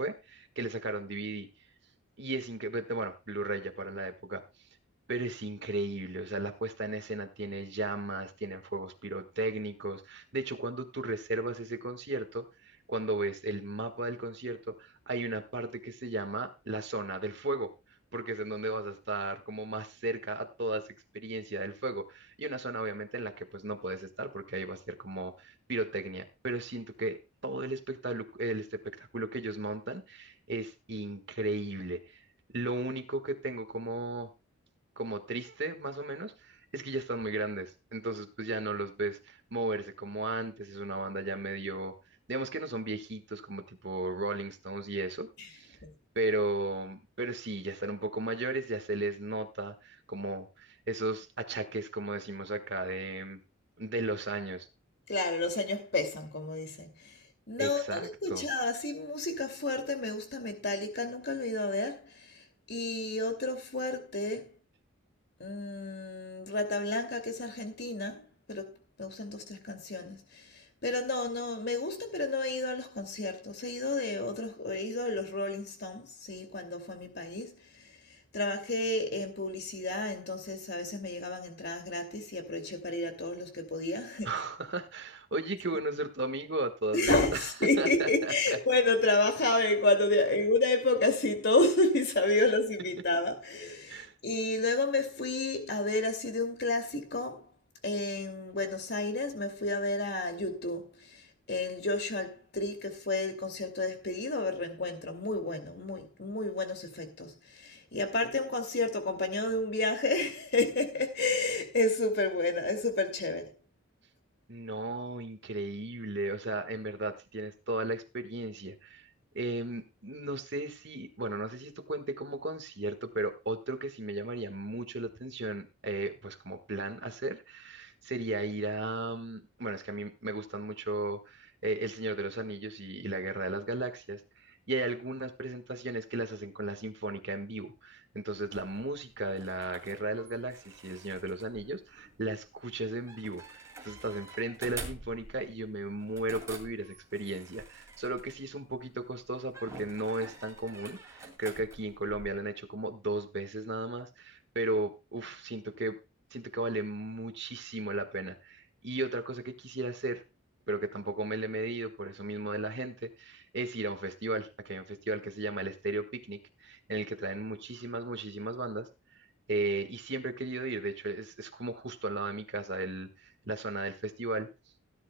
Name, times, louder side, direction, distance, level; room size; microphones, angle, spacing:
voice 1, 0.0-1.5 2.2-4.4 5.1-17.7 18.1-32.2 32.5-34.3 35.0-41.9 42.3-45.8 46.1-53.4 53.8-54.7 57.6-58.5 84.2-87.5 87.8-88.6 93.9-94.1 114.5-119.1 119.3-156.0 156.3-160.2 160.7-168.9 169.5-174.5, right 2 dB, 55° right, 1.5 m, -35 dB
voice 2, 55.1-57.2 57.5-64.5 65.4-68.7 69.0-77.8 78.3-84.3 86.9-97.5 97.8-113.5, left 2 dB, 50° left, 2.5 m, -31 dB
sound 1, 138.4-148.8 149.5-152.3, right 3 dB, 15° right, 2.4 m, -48 dB
17.0 x 10.5 x 2.3 m
head